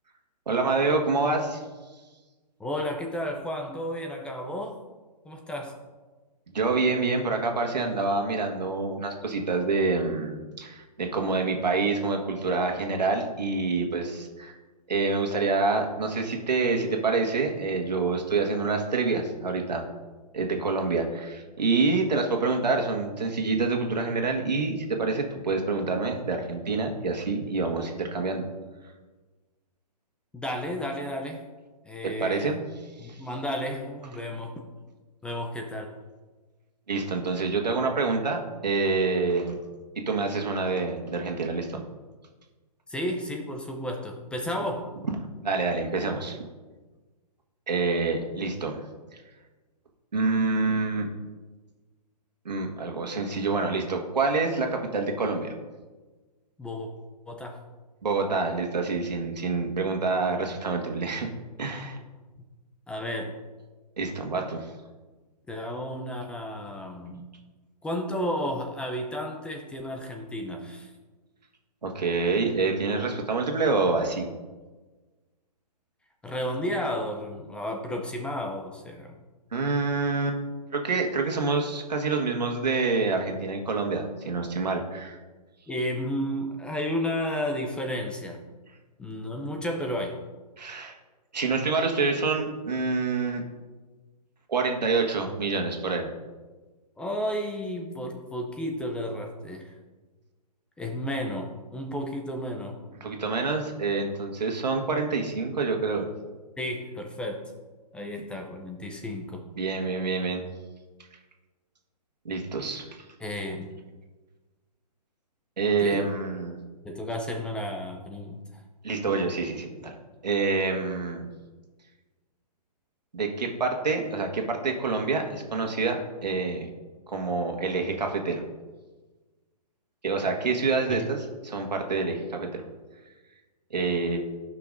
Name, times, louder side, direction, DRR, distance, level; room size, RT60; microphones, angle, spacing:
voice 1, 0.5-1.6 6.5-14.5 14.9-19.8 20.3-28.5 32.0-32.6 33.0-33.2 36.9-39.5 39.9-41.8 45.4-46.4 47.7-48.8 50.1-51.1 52.4-55.5 58.0-61.3 61.6-62.0 64.0-64.7 71.8-74.3 79.5-80.4 80.7-85.2 90.6-90.9 91.3-93.4 94.5-96.1 103.0-106.1 109.5-110.5 112.2-113.0 115.6-116.6 118.8-119.9 120.2-121.2 123.1-126.7 127.1-128.4 130.0-132.5 133.7-134.2, right 3 dB, 85° right, 2 dB, 1.7 m, -27 dB
voice 2, 2.6-4.8 5.2-5.8 30.3-31.5 31.8-32.5 33.0-34.6 35.2-36.0 42.9-44.9 56.6-56.9 57.3-57.6 62.9-63.4 65.5-67.3 67.8-70.9 76.2-79.2 85.7-88.4 89.0-90.2 97.0-99.7 100.8-102.8 106.6-107.5 107.9-109.4 113.2-113.7 115.8-116.1 116.8-118.6 130.9-131.1, left 1 dB, 5° left, 2 dB, 0.5 m, -32 dB
13.5 x 5.8 x 2.6 m, 1.3 s
hypercardioid pair, 140°, 21 cm